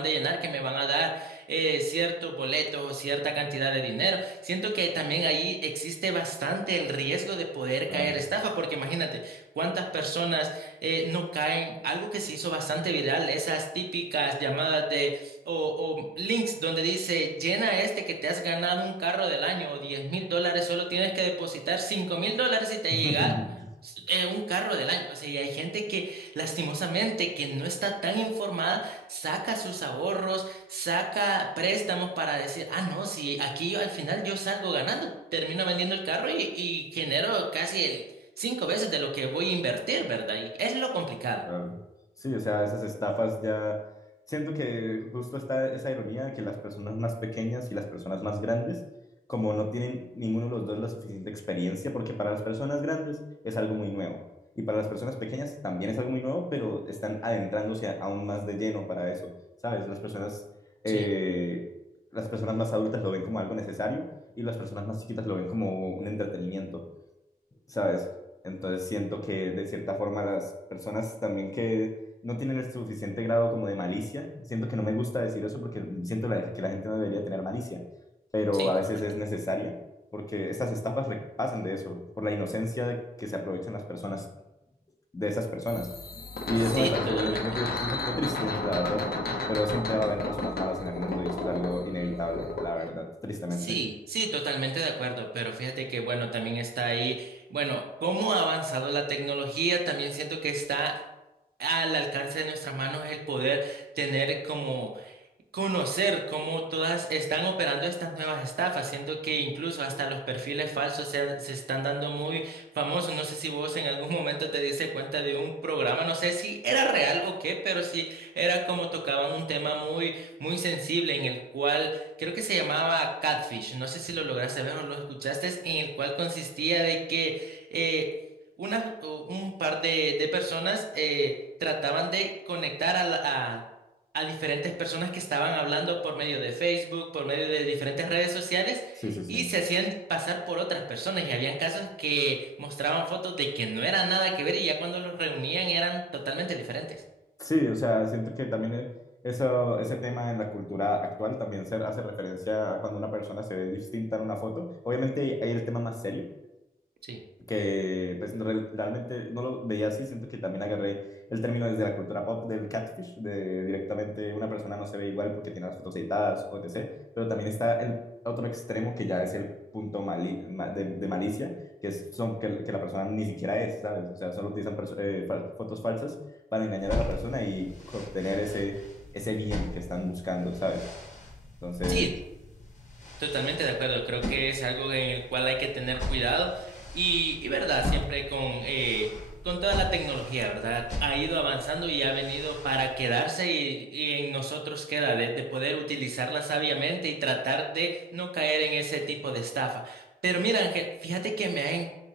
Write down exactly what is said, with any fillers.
de llenar que me van a dar eh, cierto boleto, cierta cantidad de dinero. Siento que también ahí existe bastante el riesgo de poder caer estafa, porque imagínate cuántas personas eh, no caen. Algo que se hizo bastante viral, esas típicas llamadas de o, o links donde dice llena este que te has ganado un carro del año o diez mil dólares, solo tienes que depositar cinco mil dólares y te llega Eh, un carro del año. O sea, y hay gente que lastimosamente que no está tan informada, saca sus ahorros, saca préstamos para decir, ah, no, si aquí al final yo salgo ganando, termino vendiendo el carro y, y genero casi el cinco veces de lo que voy a invertir, ¿verdad? Y es lo complicado. Claro. Sí, o sea, esas estafas ya... Siento que justo está esa ironía de que las personas más pequeñas y las personas más grandes, como no tienen ninguno de los dos la suficiente experiencia, porque para las personas grandes es algo muy nuevo y para las personas pequeñas también es algo muy nuevo, pero están adentrándose aún más de lleno para eso, ¿sabes? Las personas, sí. eh, las personas más adultas lo ven como algo necesario y las personas más chiquitas lo ven como un entretenimiento, ¿sabes? Entonces siento que de cierta forma las personas también que no tienen el suficiente grado como de malicia, siento que no me gusta decir eso porque siento que la gente no debería tener malicia, pero sí. A veces es necesaria, porque estas estafas pasan de eso, por la inocencia de que se aprovechan las personas, de esas personas. Y eso sí, es un poco triste, la verdad, pero siempre va a haber personas malas en el mundo y eso es algo inevitable, la verdad, tristemente. Sí, sí, totalmente de acuerdo, pero fíjate que, bueno, también está ahí, bueno, cómo ha avanzado la tecnología, también siento que está al alcance de nuestras manos el poder tener como... conocer cómo todas están operando estas nuevas estafas, siendo que incluso hasta los perfiles falsos se, se están dando muy famosos. No sé si vos en algún momento te diste cuenta de un programa, no sé si era real o qué, pero sí era como tocaban un tema muy, muy sensible en el cual creo que se llamaba Catfish, no sé si lo lograste ver o lo escuchaste, en el cual consistía de que eh, una, un par de, de personas eh, trataban de conectar a, la, a a diferentes personas que estaban hablando por medio de Facebook, por medio de diferentes redes sociales, sí, sí, sí. Y se hacían pasar por otras personas, y habían casos que mostraban fotos de que no era nada que ver y ya cuando los reunían eran totalmente diferentes. Sí, o sea, siento que también eso, ese tema en la cultura actual también se hace referencia a cuando una persona se ve distinta en una foto. Obviamente hay el tema más serio, sí. Que pues, realmente no lo veía así, siento que también agarré el término desde la cultura pop del catfish, de directamente una persona no se ve igual porque tiene las fotos editadas o etcétera. Pero también está el otro extremo que ya es el punto mali de, de malicia, que, es, son, que, que la persona ni siquiera es, ¿sabes? O sea, solo utilizan eh, fotos falsas para engañar a la persona y obtener ese, ese bien que están buscando, ¿sabes? Entonces... Sí, totalmente de acuerdo, creo que es algo en el cual hay que tener cuidado. Y, y verdad, siempre con, eh, con toda la tecnología, ¿verdad? Ha ido avanzando y ha venido para quedarse y, y en nosotros queda de, de poder utilizarla sabiamente y tratar de no caer en ese tipo de estafa. Pero mira, Ángel, fíjate que me ha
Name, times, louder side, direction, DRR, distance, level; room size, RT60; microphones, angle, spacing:
voice 1, 0.0-23.3 23.8-38.0 38.4-41.4 60.9-61.0 78.6-78.7 86.8-87.5 93.6-101.0 101.6-105.2 105.5-128.1 128.6-131.3 131.6-133.6 134.1-146.9 157.1-157.2 181.9-182.1 183.2-189.1 189.4-201.9, right 3 dB, 90° right, 4 dB, 0.4 m, -29 dB
voice 2, 7.9-8.2 23.0-23.5 41.5-41.7 42.2-43.8 44.3-48.8 49.3-54.2 54.6-59.3 59.6-60.4 60.8-61.7 62.1-66.8 67.7-68.1 68.4-71.9 72.2-77.8 78.3-79.8 80.1-84.2 85.1-85.9 86.5-89.1 89.5-93.8 139.0-139.5 147.4-148.9 149.2-156.3 157.5-166.9 167.2-168.0 168.2-176.2 176.5-178.8 179.1-180.9 181.6-182.1, left 1 dB, 20° left, 4 dB, 0.5 m, -31 dB
sound 1, 85.7-92.7, left 2 dB, 75° left, 0.5 m, -33 dB
sound 2, 176.8-193.0, left 2 dB, 50° left, 0.8 m, -38 dB
3.7 x 2.8 x 2.8 m, 0.97 s
wide cardioid pair, 65°, 16 cm